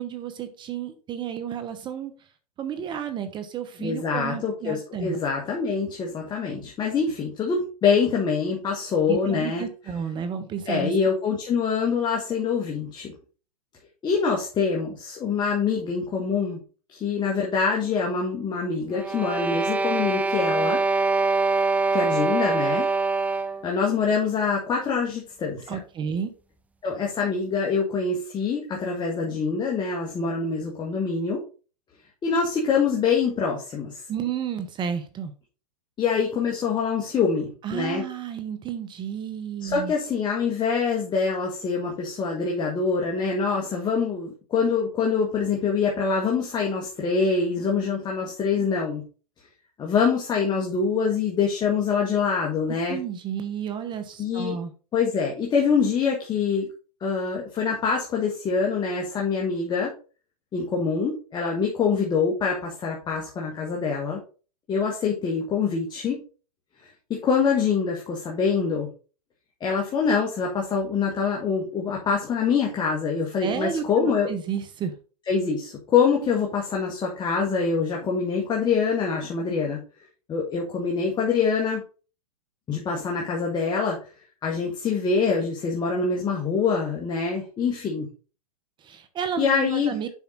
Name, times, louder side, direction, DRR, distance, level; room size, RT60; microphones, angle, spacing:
voice 1, 0.0-2.1 2.6-5.2 9.1-10.9 25.7-26.3 34.1-35.3 37.6-39.9 52.9-54.7 73.4-74.9 88.8-90.1, right 7 dB, 25° right, 11 dB, 0.9 m, -31 dB
voice 2, 3.8-9.7 10.7-13.1 14.0-16.6 16.9-20.8 21.9-22.9 23.6-25.8 26.8-31.4 32.2-34.0 36.0-38.0 39.6-49.0 49.8-53.0 54.2-54.6 54.9-56.7 57.0-59.9 60.5-64.2 64.7-66.2 66.8-68.9 69.6-74.3 75.3-79.8 80.3-81.8 82.7-84.0 84.4-88.1 89.4-90.0, left 5 dB, 20° left, -1 dB, 1.7 m, -25 dB
sound 1, 18.9-23.7, right 3 dB, 5° right, 0.5 m, -24 dB
7.3 x 5.7 x 3.9 m, 0.35 s
hypercardioid pair, 120°, 20 cm